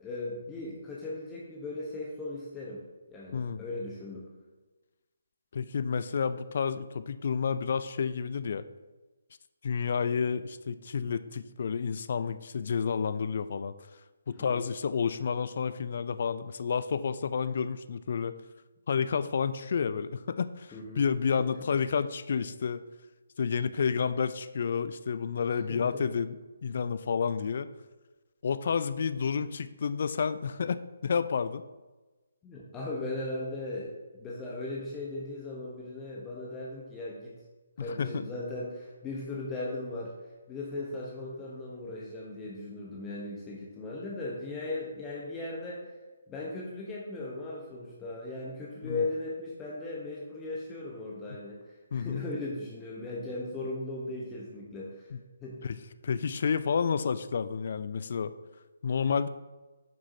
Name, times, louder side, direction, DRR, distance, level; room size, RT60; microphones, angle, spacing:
voice 1, 0.0-2.8 3.1-4.3 14.4-14.7 20.7-21.0 21.4-21.8 25.5-26.0 32.4-37.4 37.8-40.1 40.5-45.8 46.3-51.6 51.9-55.1 55.4-55.7, left 2 dB, 15° left, -4 dB, 0.9 m, -38 dB
voice 2, 3.3-3.6 5.5-8.6 9.6-13.7 14.3-18.3 18.9-20.7 21.0-22.8 23.4-26.3 26.6-27.7 28.4-31.6 37.8-38.2 48.8-49.0 51.9-52.2 55.1-55.2 55.6-55.8 56.0-58.3 58.8-59.3, left 6 dB, 55° left, 13 dB, 0.3 m, -30 dB
7.1 x 6.1 x 2.7 m, 1.2 s
figure-of-eight pair, 145°, 0 cm